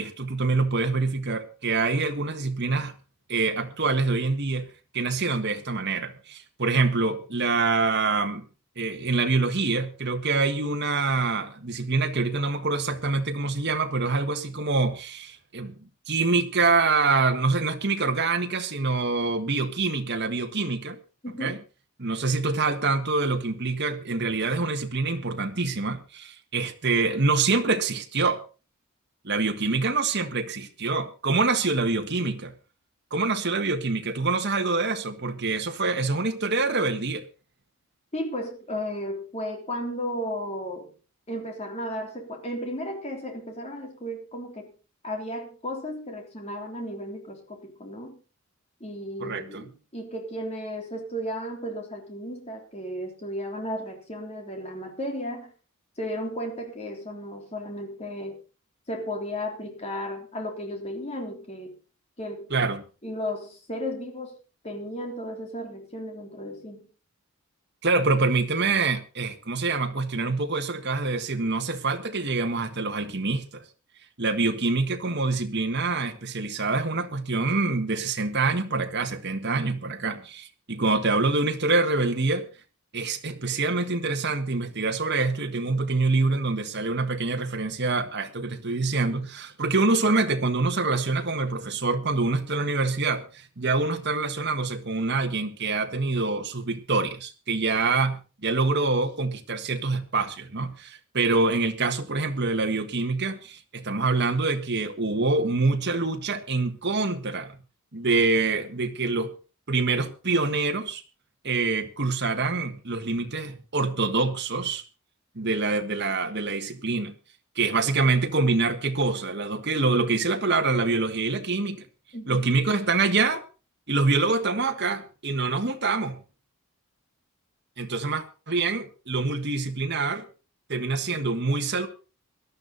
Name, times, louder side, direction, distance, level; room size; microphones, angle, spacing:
voice 1, 0.0-2.9 3.3-4.7 4.9-8.4 8.8-15.7 16.1-21.0 21.4-21.6 22.0-28.4 29.2-32.5 33.1-37.2 49.2-49.7 62.5-62.8 67.8-73.6 74.2-82.5 82.9-107.6 107.9-109.3 109.7-111.0 111.4-114.8 115.3-117.1 117.5-121.8 122.3-123.4 123.9-126.2 127.8-130.2 130.7-131.9, right 3 dB, 50° right, 1.6 m, -25 dB
voice 2, 38.1-40.9 41.3-44.7 45.0-48.2 48.8-55.5 56.0-58.4 58.9-61.8 62.2-62.5 63.0-64.3 64.6-66.9 122.1-122.5, equal, 30° left, 3.7 m, -34 dB
18.0 x 12.5 x 4.1 m
head